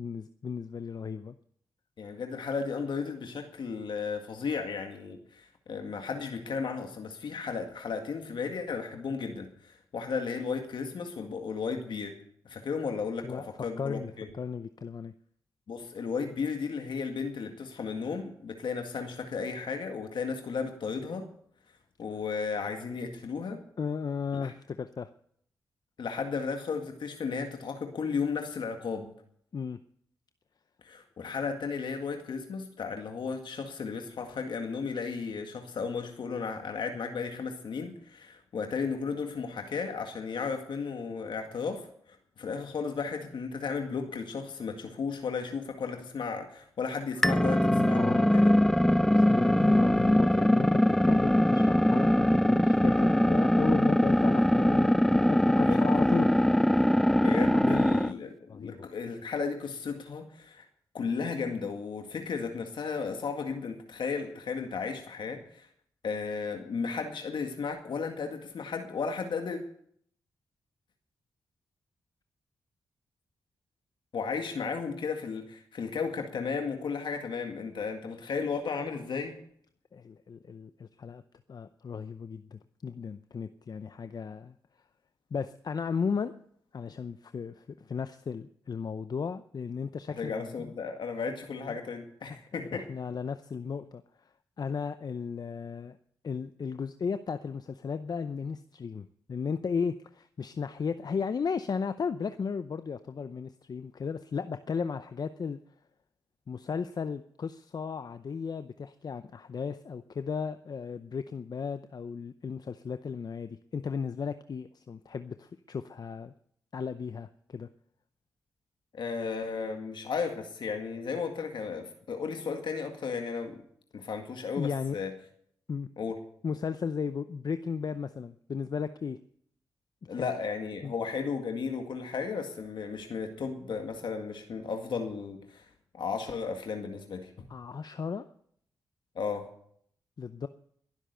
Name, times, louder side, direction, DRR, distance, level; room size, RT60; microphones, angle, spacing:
voice 1, 0.0-1.4 13.2-13.4 13.8-14.1 14.4-15.1 23.8-25.1 29.5-29.8 47.3-48.4 49.0-57.0 57.5-58.1 58.5-58.9 79.9-81.2 81.5-84.5 85.3-86.3 86.7-90.7 91.7-91.8 92.7-94.0 94.6-96.0 96.2-105.6 106.5-116.3 116.7-117.7 124.0-124.1 124.6-125.0 125.7-125.9 126.4-129.2 130.1-130.3 130.8-130.9 137.5-138.2 140.2-140.5, left 6 dB, 55° left, 11 dB, 0.7 m, -35 dB
voice 2, 2.0-12.1 12.5-14.3 15.7-21.2 22.0-23.6 24.3-24.5 26.0-29.1 30.8-41.8 42.1-48.5 55.6-55.8 57.2-60.6 60.9-65.7 66.0-69.6 74.1-79.3 90.1-92.9 118.9-123.6 123.9-125.1 126.0-126.2 130.1-135.7 135.9-137.5 139.2-139.5, left 5 dB, 70° left, 5 dB, 1.9 m, -34 dB
sound 1, 47.2-58.1, left 1 dB, 5° left, 0.5 m, -22 dB
22.0 x 7.4 x 6.7 m, 0.66 s
supercardioid pair, 50°, 8 cm